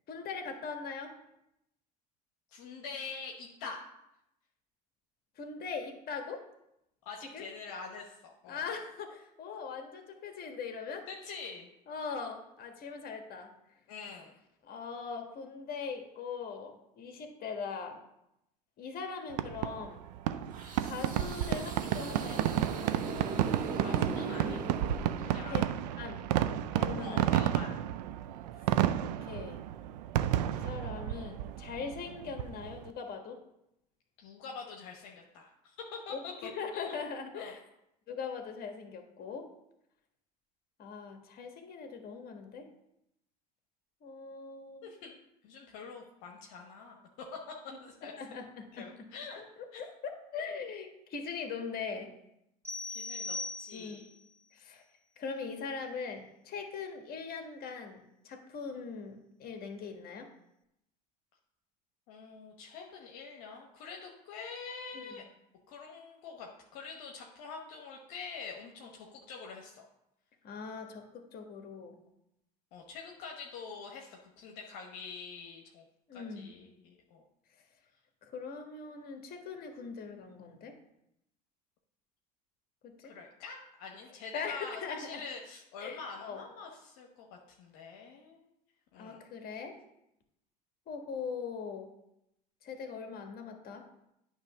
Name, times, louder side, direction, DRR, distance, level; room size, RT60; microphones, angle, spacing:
voice 1, 0.1-1.2 5.4-6.4 7.3-7.4 8.5-11.0 11.9-13.5 14.6-18.0 18.8-20.1 20.8-22.4 25.5-25.7 26.0-26.3 26.7-27.4 29.0-29.6 30.4-33.4 36.1-37.6 38.1-39.5 40.8-42.7 44.0-44.8 48.2-49.1 49.4-52.1 53.7-54.0 54.5-54.8 55.2-60.3 64.9-65.2 70.4-72.0 76.1-76.5 78.2-80.8 82.8-83.1 84.3-85.2 85.8-86.4 89.0-89.8 90.9-91.9 92.6-93.8, left 5 dB, 45° left, 4 dB, 1.4 m, -41 dB
voice 2, 2.5-3.8 7.0-8.6 11.1-11.7 13.9-14.3 23.7-24.7 25.1-25.7 27.0-27.8 34.2-36.8 37.3-37.5 44.8-45.1 45.4-47.0 47.5-47.6 47.8-48.1 48.7-49.4 49.7-49.8 52.9-54.0 62.1-65.3 65.7-69.9 72.7-75.9 76.1-77.2 83.0-87.3 87.6-88.4 88.9-89.2, left 5 dB, 70° left, 0 dB, 1.0 m, -45 dB
Fireworks, 19.3-32.9, right 12 dB, 85° right, 0.4 m, -32 dB
sound 1, 20.5-25.6, right 3 dB, 40° right, 1.5 m, -39 dB
sound 2, 52.6-54.2, left 2 dB, 15° right, 1.7 m, -39 dB
9.0 x 3.1 x 5.7 m, 0.82 s
hypercardioid pair, 80°, 21 cm